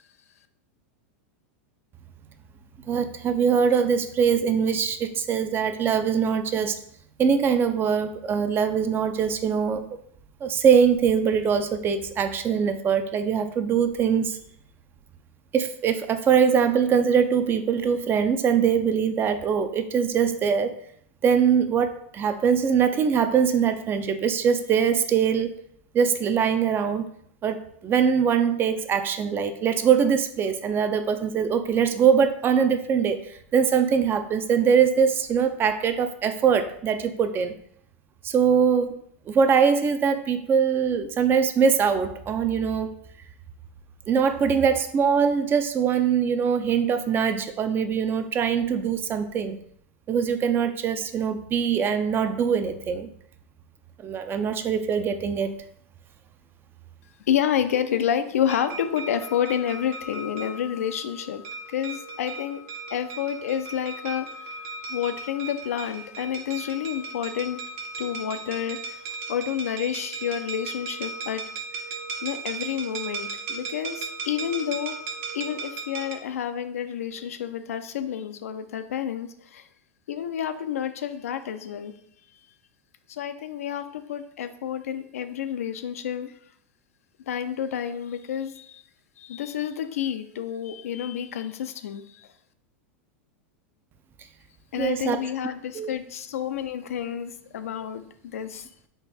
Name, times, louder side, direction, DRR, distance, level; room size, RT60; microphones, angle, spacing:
voice 1, 2.9-6.8 7.2-9.8 10.4-14.4 15.5-20.7 21.2-25.5 25.9-27.0 27.4-33.2 33.5-37.5 38.2-39.0 39.3-43.0 44.1-49.6 50.1-53.1 54.0-55.5 94.8-95.2 95.7-95.9, right 7 dB, 30° right, 9 dB, 0.4 m, -22 dB
voice 2, 57.3-61.4 61.7-62.6 62.9-64.5 64.9-67.6 68.0-71.4 72.2-75.0 75.3-79.7 80.1-81.9 82.3-82.4 83.1-86.3 87.3-88.8 89.2-92.3 94.7-98.7, left 9 dB, 85° left, 9 dB, 0.4 m, -29 dB
sound 1, 58.5-76.1, right 3 dB, 60° right, 0.7 m, -37 dB
4.2 x 2.6 x 3.4 m, 0.67 s
hypercardioid pair, 115°, 8 cm